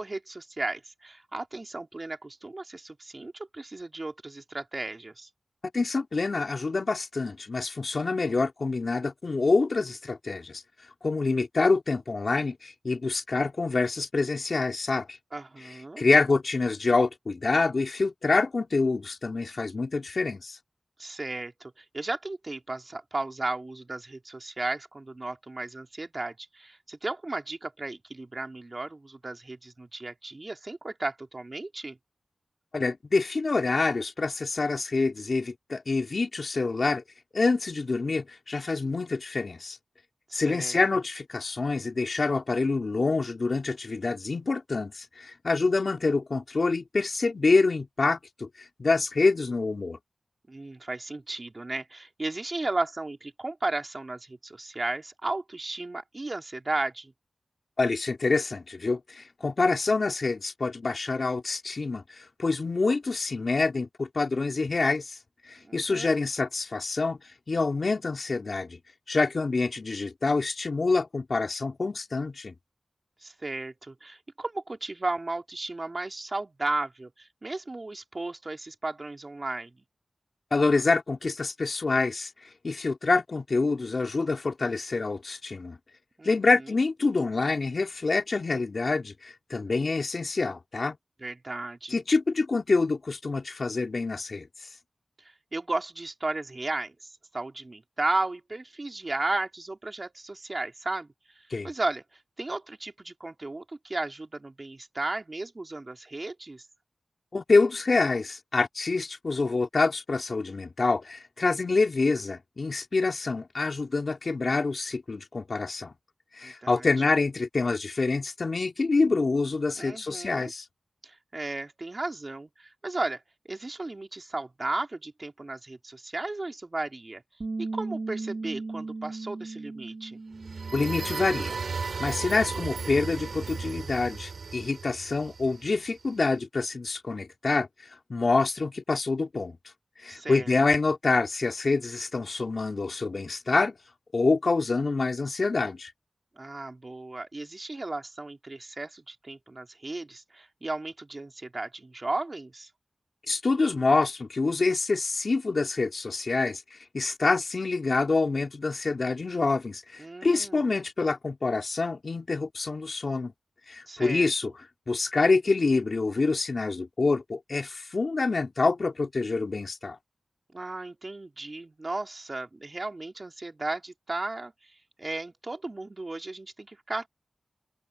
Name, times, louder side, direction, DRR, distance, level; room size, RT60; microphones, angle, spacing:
voice 1, 0.0-5.3 15.3-16.0 21.0-32.0 40.3-40.8 50.5-57.1 65.6-66.1 73.2-79.7 86.2-86.3 91.2-92.0 95.2-101.1 101.6-106.6 116.4-116.9 119.8-120.5 121.0-123.2 123.5-127.2 127.6-130.2 140.1-140.5 146.4-152.7 160.0-160.6 163.9-164.3 170.5-174.7 175.0-177.1, right 2 dB, 40° right, 3.2 m, -35 dB
voice 2, 5.7-10.6 11.0-15.2 15.6-20.6 32.7-37.0 37.3-39.8 40.3-50.0 57.8-65.2 65.5-67.2 67.5-68.8 69.1-72.6 80.5-82.3 82.6-85.8 86.2-91.0 91.9-94.5 101.5-101.7 107.3-115.9 116.3-120.6 130.7-131.6 132.0-137.7 138.1-139.6 140.0-143.7 144.1-145.9 153.3-163.3 163.7-164.5 164.9-170.0, left 3 dB, 60° left, 3.7 m, -26 dB
Bass guitar, 127.4-131.7 132.0-133.6, right 3 dB, 60° right, 2.4 m, -38 dB
sound 1, 130.3-136.1, right 4 dB, 90° right, 4.3 m, -35 dB
open air
wide cardioid pair, 65°, 0 cm